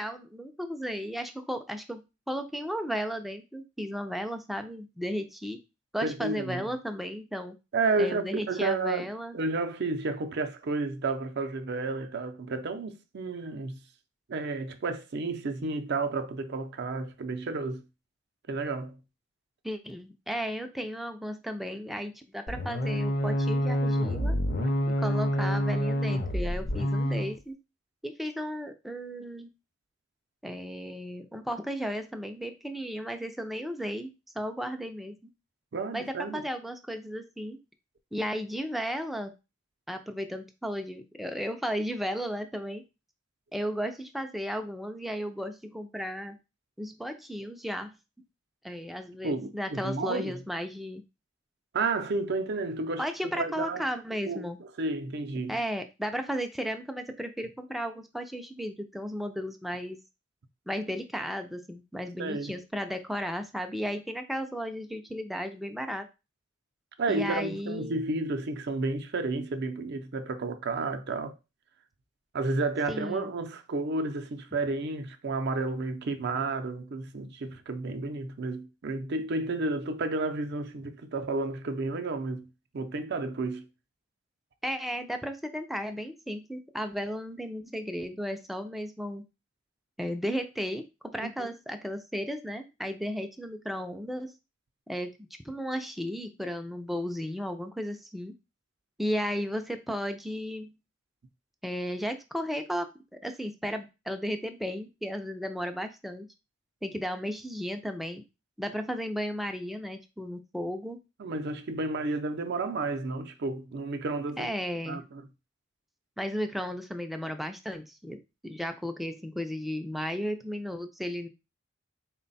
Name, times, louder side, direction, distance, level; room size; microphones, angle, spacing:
voice 1, 0.0-5.6 5.9-7.6 8.0-9.4 19.6-24.4 24.9-27.6 28.0-29.5 30.4-35.1 35.9-37.6 38.1-39.3 39.9-42.8 43.5-46.4 46.8-47.9 48.6-51.0 53.0-54.6 55.5-60.0 60.7-66.1 67.1-68.0 72.9-73.3 84.6-89.2 90.0-94.3 94.9-95.2 95.4-98.4 99.0-100.7 101.6-102.9 103.2-106.3 106.8-108.2 108.6-111.0 114.4-115.0 116.2-118.2 118.4-121.3, equal, ahead, 0.4 m, -34 dB
voice 2, 6.0-6.6 7.7-9.1 9.3-13.8 14.3-17.8 18.5-19.0 35.7-36.4 49.2-50.4 51.7-53.1 53.3-53.8 54.2-55.6 62.2-62.6 67.0-71.3 72.3-82.5 82.7-83.7 91.4-91.5 111.2-114.5 114.8-115.2, right 3 dB, 60° right, 0.5 m, -31 dB
sound 1, 22.5-27.3, equal, 50° left, 0.6 m, -27 dB
3.9 x 2.2 x 4.0 m
head